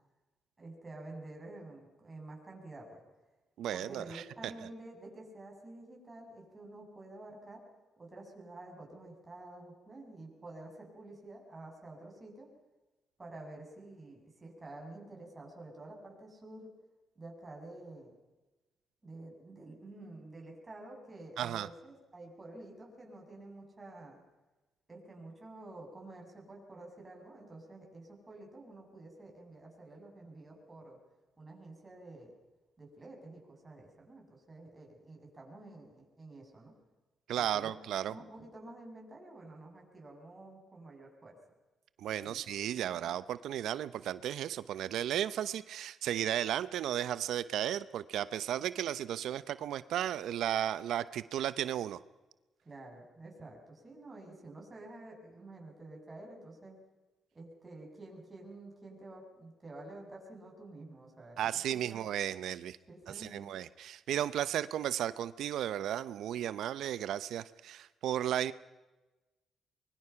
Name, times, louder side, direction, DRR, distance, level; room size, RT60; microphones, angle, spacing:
voice 1, 0.6-3.0 3.7-7.6 8.0-12.5 13.2-16.7 17.2-18.1 19.0-24.2 24.9-31.0 31.4-32.3 32.8-36.7 37.4-37.8 38.1-41.4 42.2-43.1 52.6-56.8 57.3-62.1 62.9-63.5, right 2 dB, 25° right, 0 dB, 7.1 m, -50 dB
voice 2, 3.6-4.5 21.4-21.7 37.3-38.1 42.0-52.0 61.4-62.8 63.1-68.5, right 11 dB, 75° right, 16 dB, 0.7 m, -34 dB
23.5 x 22.5 x 5.8 m, 1.1 s
cardioid pair, 90°, 0 cm